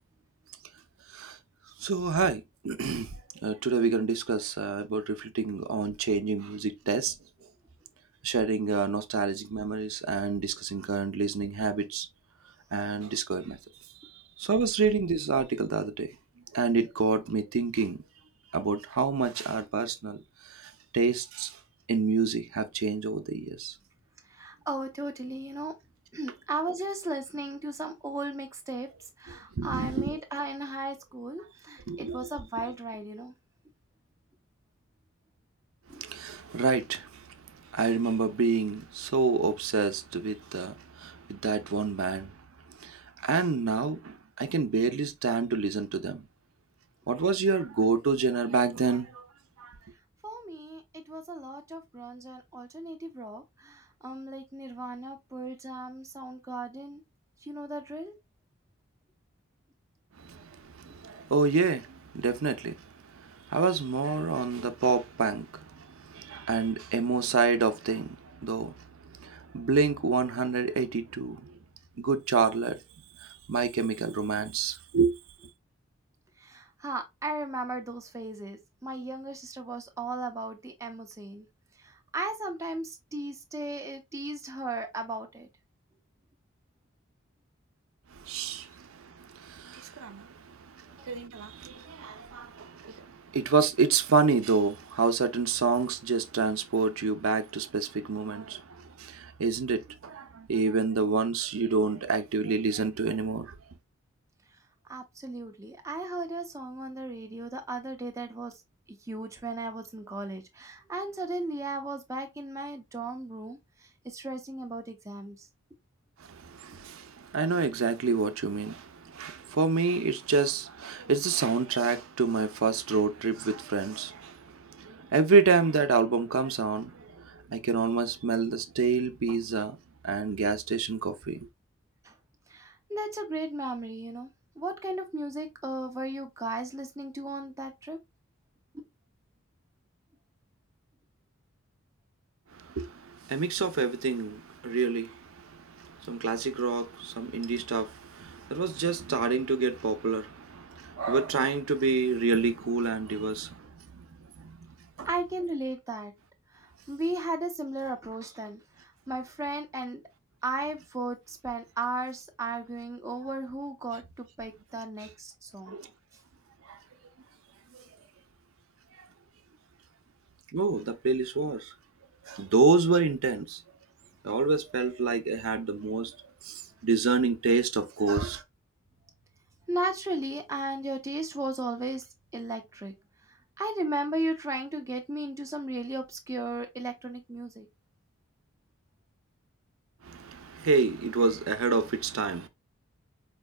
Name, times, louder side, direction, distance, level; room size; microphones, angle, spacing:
voice 1, 1.8-7.1 8.2-12.1 12.7-13.6 14.4-16.1 16.5-18.0 18.5-21.6 21.9-23.8 29.3-30.2 31.9-32.3 36.0-42.4 42.8-46.3 47.1-49.3 49.6-49.7 60.2-71.6 72.0-72.8 73.2-75.2 88.1-103.5 116.2-129.8 130.0-131.4 142.5-154.7 155.0-155.1 165.7-165.9 166.7-166.8 167.7-167.8 170.5-171.7 172.2-173.6 174.2-176.2 176.4-178.4 190.0-192.5, right 4 dB, 85° right, 0.5 m, -28 dB
voice 2, 24.3-25.7 26.1-28.9 29.2-33.3 35.9-36.0 50.2-57.0 57.4-58.1 60.9-61.0 76.4-81.5 81.8-85.5 104.9-108.6 109.0-115.5 132.0-132.1 132.5-134.3 134.6-138.0 138.7-138.8 155.0-156.1 156.5-160.0 160.4-165.8 179.7-182.9 183.3-187.7, right 2 dB, 15° right, 0.6 m, -36 dB
5.2 x 2.7 x 2.2 m
head